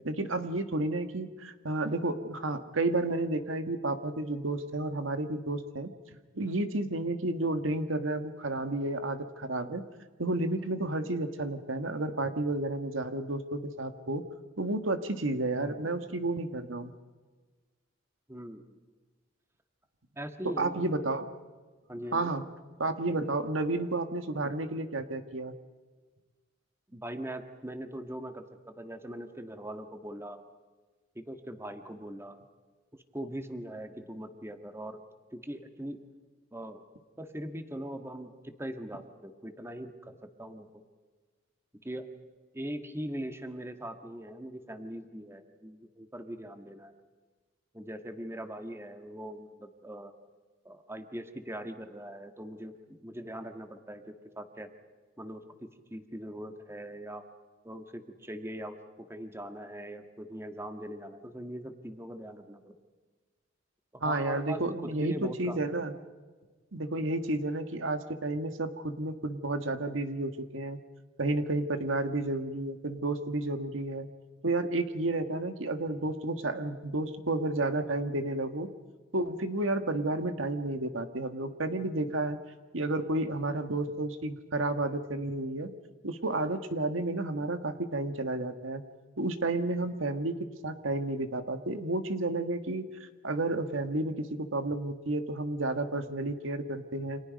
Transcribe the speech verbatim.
लेकिन अब ये थोड़ी ना है कि अ, देखो, हाँ कई बार मैंने देखा है कि पापा के जो दोस्त हैं और हमारे भी दोस्त हैं, तो ये चीज नहीं है कि जो ड्रिंक कर रहा है वो खराबी है या आदत खराब है। देखो लिमिट में तो हर चीज अच्छा लगता है ना, अगर पार्टी वगैरह में जा रहे हो दोस्तों के साथ हो, तो वो तो अच्छी चीज है यार, मैं उसकी वो नहीं कर रहा हूँ। हम्म। ऐसे तो ही है आप ये मतलब। बताओ। हाँ जी, हाँ हाँ जी। हाँ, तो आप ये बताओ, नवीन को आपने सुधारने के लिए क्या क्या किया? भाई मैं मैंने तो जो मैं कर सकता था, जैसे मैंने उसके घर वालों को बोला, ठीक है, उसके भाई को बोला, उसको भी समझाया कि तू मत पिया कर। और क्योंकि एक्चुअली पर फिर भी चलो, अब हम कितना ही समझा सकते हैं उसको, इतना ही कर सकता हूँ मैं तो। क्योंकि एक ही रिलेशन मेरे साथ नहीं है, मेरी फैमिलीज भी है, उन उन पर भी ध्यान देना है। जैसे अभी मेरा भाई है, वो मतलब आईपीएस की तैयारी कर रहा है, तो मुझे मुझे ध्यान रखना पड़ता है कि उसके साथ क्या, मतलब उसको किसी चीज़ की ज़रूरत है, या उसे कुछ चाहिए, या उसको कहीं जाना है, या कहीं एग्जाम देने जाना है, तो सब ये सब चीज़ों का ध्यान रखना पड़ता है। तो हाँ हाँ, यार आसपास देखो, में खुद के यही लिए तो बहुत चीज काम है ना। करा। देखो यही चीज है ना कि आज के टाइम में सब खुद में खुद बहुत ज्यादा बिजी हो चुके हैं। कहीं ना कहीं परिवार भी जरूरी है, फिर दोस्त भी जरूरी है। तो यार एक ये रहता है ना कि अगर दोस्त को चा- दोस्त को अगर ज्यादा टाइम देने लगो, तो फिर वो यार परिवार में टाइम नहीं दे पाते हम लोग। मैंने भी देखा है कि अगर कोई हमारा दोस्त है, उसकी खराब आदत लगी हुई है, तो उसको आदत छुड़ाने में ना हमारा काफी टाइम चला जाता है। तो उस टाइम में हम फैमिली के साथ टाइम नहीं बिता पाते। वो चीज अलग है कि अगर फैमिली में किसी को प्रॉब्लम होती है तो हम ज्यादा पर्सनली केयर करते हैं।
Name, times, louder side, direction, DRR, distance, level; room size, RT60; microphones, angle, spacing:
voice 1, 0.0-5.9 6.3-9.8 10.2-14.2 14.6-16.9 20.4-21.3 22.1-22.4 22.8-25.5 64.0-65.9 66.7-70.8 71.2-74.1 74.4-78.7 79.1-82.4 82.7-85.7 86.0-88.8 89.2-90.4 90.6-92.8 93.2-97.2, right 2 dB, 90° right, 8 dB, 1.6 m, -31 dB
voice 2, 18.3-18.6 20.2-20.8 21.9-22.3 26.9-30.4 31.1-32.4 33.1-35.0 35.3-36.0 36.5-36.8 37.2-40.8 41.8-42.1 42.5-46.9 47.7-50.1 50.6-54.7 55.2-57.2 57.6-58.8 59.1-62.7 63.9-65.7, right 1 dB, 15° right, 7 dB, 1.7 m, -41 dB
29.5 x 26.5 x 5.3 m, 1.3 s
head